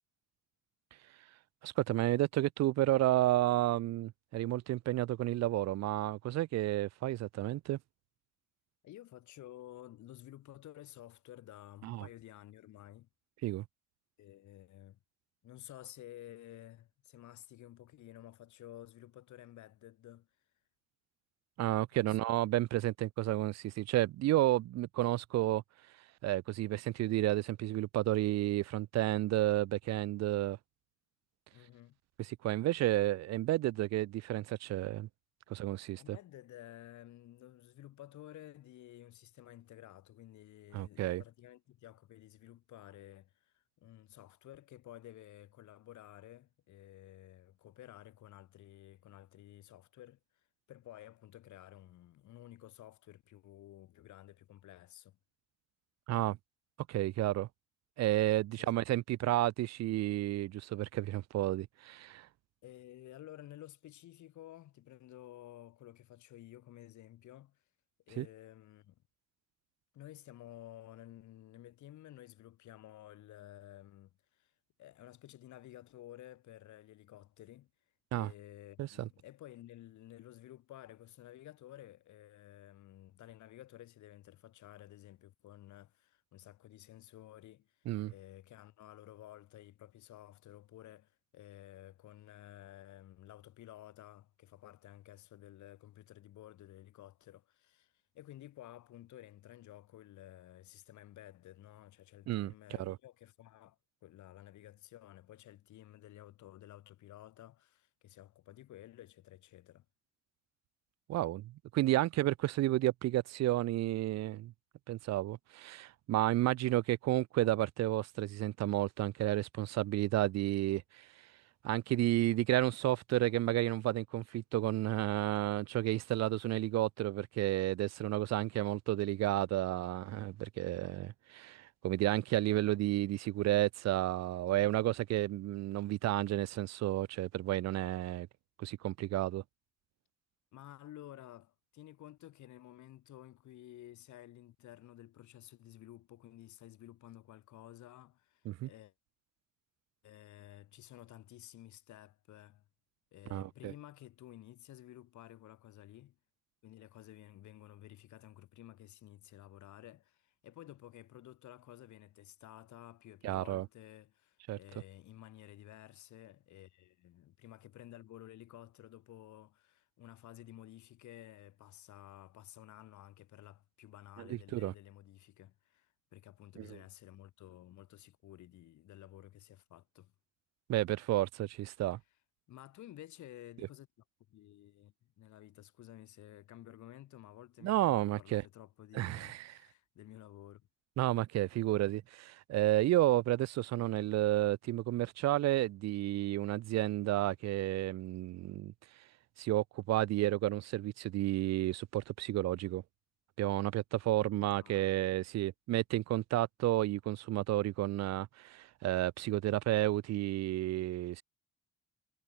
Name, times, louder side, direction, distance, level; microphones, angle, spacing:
voice 1, 1.6-7.8 11.8-12.1 13.4-13.6 21.6-25.6 26.2-30.6 32.2-35.1 35.5-36.0 40.7-41.2 56.1-56.4 56.9-57.5 58.0-62.3 68.2-68.3 78.1-78.3 78.8-79.1 87.9-88.1 102.3-102.5 102.8-103.0 111.1-114.5 114.9-121.1 121.6-138.3 138.6-139.4 148.5-148.7 153.3-153.7 163.2-163.7 164.5-164.6 174.3-174.7 176.6-176.8 180.7-182.0 187.6-188.4 188.9-189.6 191.0-198.7 199.4-202.8 203.4-211.2, right 15 dB, 60° right, 0.4 m, -31 dB
voice 2, 8.8-13.1 14.2-15.0 15.4-20.3 21.9-22.2 31.5-32.0 36.0-50.2 50.7-55.2 58.6-58.7 62.6-67.6 68.1-69.0 69.9-74.5 74.8-77.7 78.2-87.7 88.1-109.8 134.5-134.8 140.5-148.9 150.0-152.6 153.1-156.2 156.6-180.1 182.5-183.9 184.3-190.7 204.5-205.0, left 14 dB, 75° left, 1.2 m, -53 dB
cardioid pair, 90°, 30 cm